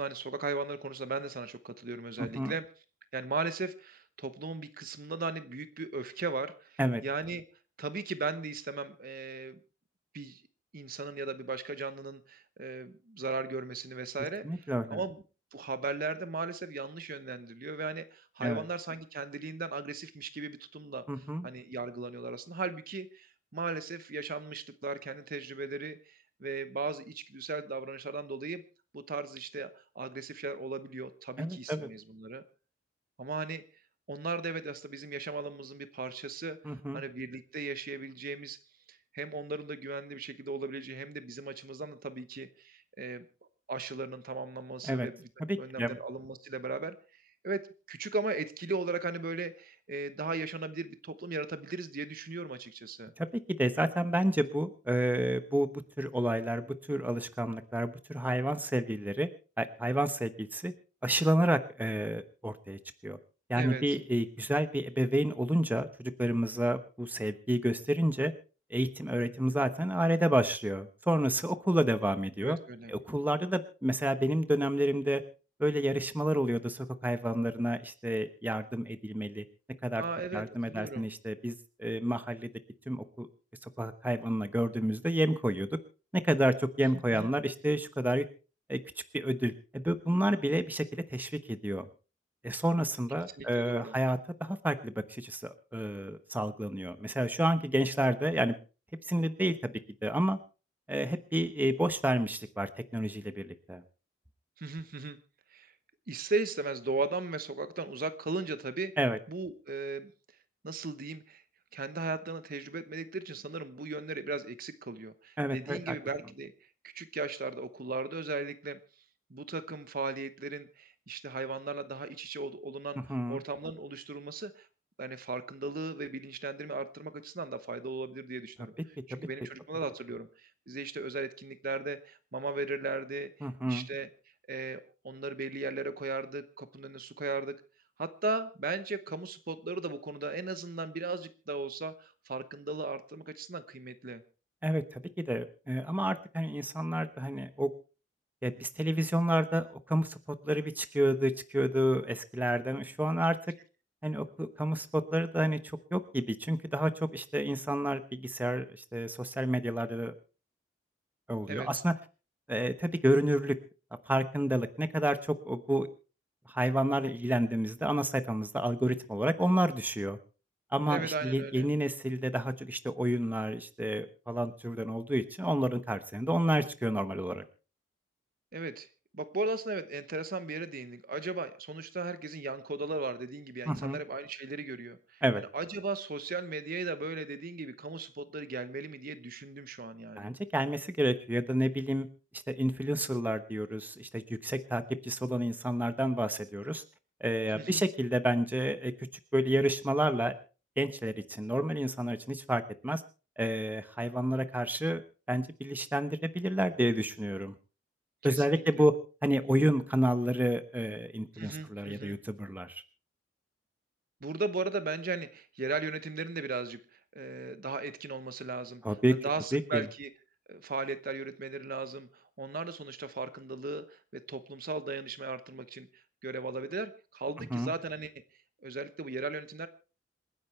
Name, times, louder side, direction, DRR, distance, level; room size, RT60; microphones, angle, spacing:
voice 1, 0.0-2.7 3.1-7.4 7.8-9.6 10.1-10.4 10.7-15.2 15.5-21.1 21.4-28.6 28.9-32.4 33.2-33.6 34.1-36.6 36.9-38.6 38.9-43.3 43.7-45.3 45.5-47.0 47.4-47.6 47.9-53.1 63.6-63.8 72.4-72.9 80.0-81.1 87.1-87.3 93.4-93.9 104.6-105.2 105.5-105.7 106.1-108.9 109.3-110.1 110.6-111.4 111.7-116.5 116.8-118.8 119.3-124.7 125.0-128.7 129.1-134.1 134.5-137.6 138.0-144.2 161.5-161.8 170.9-171.7 178.5-178.9 179.1-185.2 185.5-190.3 197.5-197.8 208.3-208.8 211.3-212.2 214.2-216.8 217.1-218.8 219.1-220.1 220.5-225.9 226.2-228.1 228.6-229.7, right 3 dB, 55° right, 13 dB, 1.0 m, -37 dB
voice 2, 2.2-2.5 6.8-7.0 14.4-15.0 18.4-18.6 21.1-21.5 31.4-31.9 36.6-37.0 44.9-45.1 45.5-46.0 53.2-59.3 59.6-60.7 61.0-63.2 63.5-68.3 68.7-72.6 72.9-75.2 75.6-79.4 79.8-80.0 80.3-82.5 82.9-83.3 83.6-85.7 86.1-88.3 88.7-88.8 89.1-91.9 92.4-98.6 99.1-99.7 100.0-100.4 100.9-103.8 109.0-109.2 115.4-115.9 123.1-123.4 129.1-129.2 133.4-133.9 144.6-147.7 148.4-150.2 150.4-153.4 154.0-160.1 161.3-161.9 162.5-163.6 164.1-165.9 166.5-170.2 170.7-177.4 183.7-184.0 185.2-185.4 190.2-192.1 192.5-196.8 197.2-198.9 199.3-200.3 200.8-203.0 203.4-205.0 205.3-207.5 208.2-208.9 209.2-212.8 218.8-219.1 219.5-219.9 227.5-227.7, right 1 dB, 10° right, 10 dB, 1.1 m, -30 dB
27.0 x 10.5 x 3.3 m, 0.33 s
head